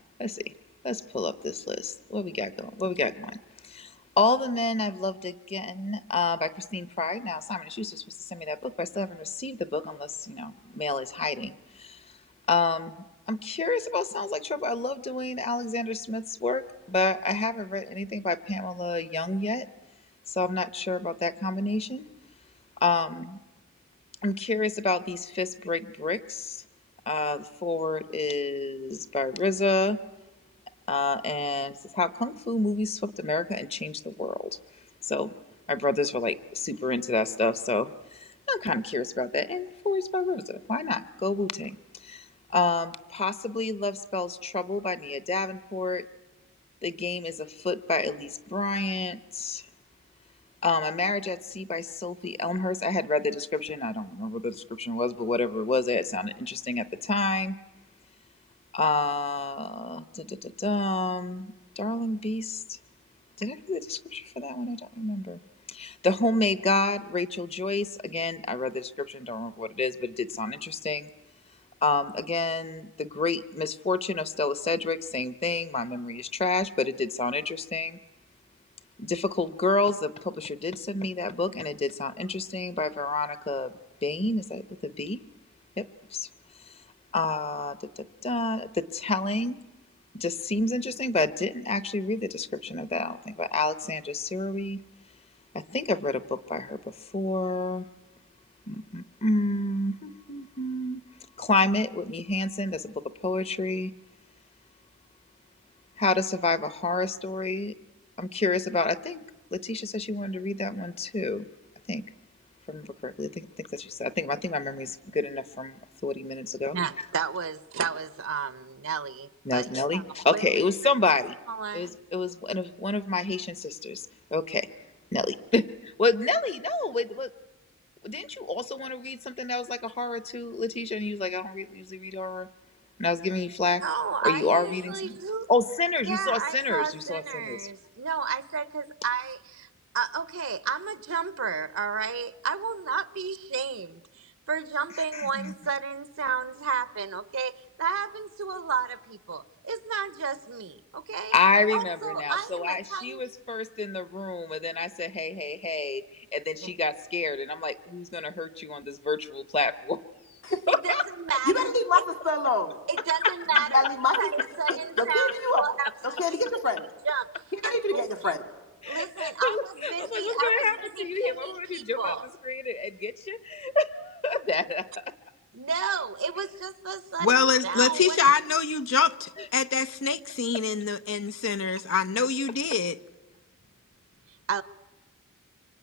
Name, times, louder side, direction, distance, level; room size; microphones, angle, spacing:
voice 1, 0.8-3.4 3.6-3.9 4.2-12.0 12.5-16.6 16.9-19.7 20.3-22.0 22.8-23.4 24.2-26.6 27.1-30.0 30.9-34.4 35.0-35.3 35.7-41.8 42.0-42.2 42.5-46.0 46.8-49.6 50.6-57.5 58.7-62.8 63.4-65.4 65.7-71.1 71.8-78.0 79.0-83.7 84.0-85.2 86.1-86.3 87.1-89.6 90.1-94.8 95.7-96.8 97.1-97.8 98.7-101.0 101.4-102.9 103.2-103.9 106.0-107.7 108.2-109.2 109.5-111.4 111.9-112.0 112.7-115.8 116.0-116.8 119.4-121.3 121.7-124.0 124.3-124.7 125.1-127.3 128.0-132.5 133.0-133.8 134.2-135.2 135.5-137.6 145.1-145.5 151.3-160.0 160.7-161.0 163.2-163.3 168.8-172.1 172.4-174.8 179.4-179.5, left 3 dB, 30° left, 0.9 m, -29 dB
voice 2, 116.7-120.0 120.3-120.5 121.5-122.0 133.8-135.5 136.0-139.7 139.9-147.5 147.8-151.4 151.7-153.2 156.6-156.7 160.7-162.0 162.9-163.8 164.2-165.3 165.6-166.4 167.0-167.3 167.6-168.3 168.9-172.3 175.5-178.3 184.5-184.6, right 6 dB, 85° right, 0.8 m, -31 dB
voice 3, 161.5-162.8 163.7-164.2 164.7-165.7 166.0-166.8 167.6-168.4, left 3 dB, 70° left, 1.8 m, -25 dB
voice 4, 177.2-183.0, left 6 dB, 85° left, 0.8 m, -24 dB
25.5 x 25.0 x 9.4 m
head